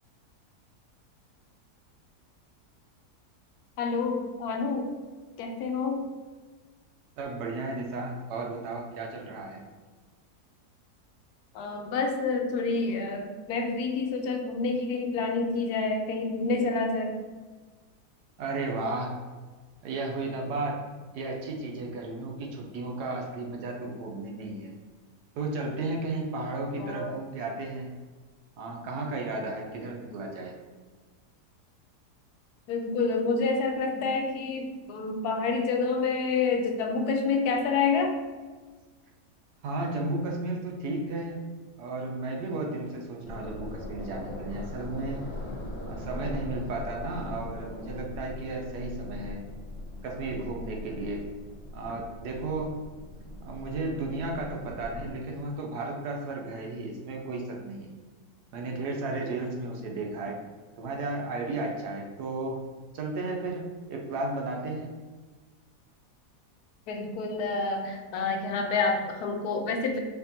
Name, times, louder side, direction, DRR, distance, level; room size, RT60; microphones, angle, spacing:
voice 1, 3.8-4.9 5.4-6.1 11.5-17.2 26.8-27.2 32.7-38.2 66.9-70.0, left 4 dB, 75° left, 3 dB, 1.1 m, -28 dB
voice 2, 7.2-9.7 18.4-19.2 19.8-20.8 21.1-24.7 25.4-27.9 28.6-30.5 39.6-41.4 41.8-45.2 45.8-49.5 50.0-51.3 51.7-52.7 53.4-57.9 58.5-60.4 60.8-62.6 62.9-64.9, right 2 dB, 80° right, 0 dB, 1.3 m, -34 dB
sound 1, 43.2-55.1, left 1 dB, 35° left, 1.0 m, -40 dB
4.4 x 3.5 x 2.8 m, 1.4 s
omnidirectional pair, 1.7 m